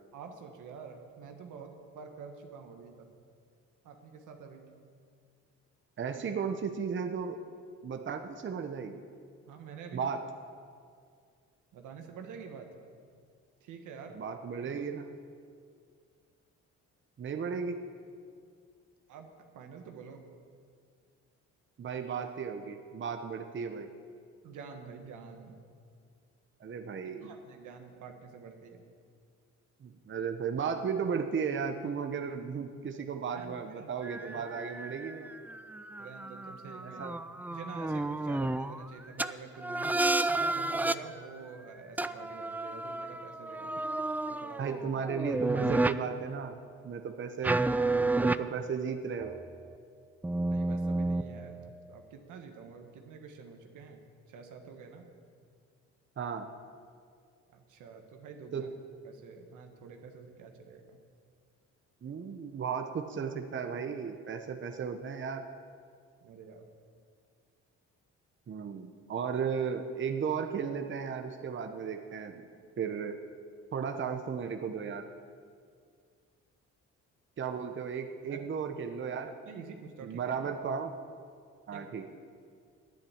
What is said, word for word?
आप सोचो यार, मैं तो बहुत बार कर चुका हूँ अभी तक, आप ही के साथ अभी। ऐसी कौन सी चीज है जो बताने से बढ़ जाएगी? हाँ मैंने अभी तक। बात। बताने से बढ़ जाएगी बात? ठीक है यार। बात बढ़ेगी ना? नहीं बढ़ेगी? आप फाइनल तो बोलो। भाई बात ही होगी, बात बढ़ती है भाई। ज्ञान भाई, ज्ञान। अरे भाई। बातें ज्ञान बांटने से बढ़ती है। अरे भाई बात भी तो बढ़ती है यार, तुम अगर किसी को बात रहने दो ब- रहने बताओगे तो बात आगे बढ़ेगी नहीं? दो रहने दो, तुमसे ऐसे ऐसा। मुझे ना ऐसे कुछ चैलेंज दे देना चाहिए था भाई, अगर तुमने जो बोलेगा वो ऐसे पार्टी वार्टी देगा, घूमने का पैसे देगा, कि थोड़ा भाई वो। तुम्हारे लिए तो मजे की बात है ना। मैं तो पैसे तुम तो पैसे जीत रहे हो। नहीं बस अभी नहीं है तो, अब कितना जीताऊंगा? अभी कितने क्वेश्चन हो चुके हैं? छह सात हो गए ना? हाँ। अच्छा तो भाई तो दोगुना पैसे, इतना थोड़े पैसे से क्या चलेगा? हम्म, बहुत कुछ चल सकता है भाई। पैसे पैसे होते हैं यार। अरे यार। हम्म और एक दो और खेल लेते हैं यार, उसके बाद में देखते हैं फिर। थोड़ा चांस तो मेरे को दो यार। क्या बोलते हो? एक एक यार दो और खेल लो यार। मैं इजी पूछता हूँ, ठीक है? बराबर तो आओ। हाँ एक ठीक।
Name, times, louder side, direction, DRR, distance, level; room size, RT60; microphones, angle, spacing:
voice 1, 0.1-3.1 3.8-4.7 9.5-10.0 11.7-12.7 13.6-14.2 14.6-14.7 19.1-20.3 24.4-25.6 27.2-28.8 33.3-33.9 34.2-34.5 35.2-35.3 36.0-37.0 37.5-40.2 40.5-43.7 44.3-44.8 50.5-51.6 51.9-55.1 57.5-58.7 59.0-61.0 66.2-66.7 78.3-78.5 79.4-80.4 81.7-81.9, right 6 dB, 80° right, 4 dB, 1.6 m, -48 dB
voice 2, 6.0-7.4 7.8-9.0 9.9-10.2 14.2-15.1 17.2-17.8 21.8-23.9 26.6-27.3 29.8-35.3 36.8-37.1 44.6-47.6 47.8-49.4 56.2-56.5 58.5-58.7 62.0-65.4 68.5-72.5 72.8-73.2 73.7-75.0 77.4-79.3 80.0-80.9 81.7-82.1, right 6 dB, 40° right, 6 dB, 0.9 m, -35 dB
sound 1, 34.0-38.8 39.2-39.3 39.6-40.9 42.0-45.9 47.4-48.4 49.2-49.8 50.2-51.7, right 2 dB, 5° right, 0.3 m, -31 dB
10.5 x 9.0 x 9.7 m, 2.2 s
cardioid pair, 90°, 30 cm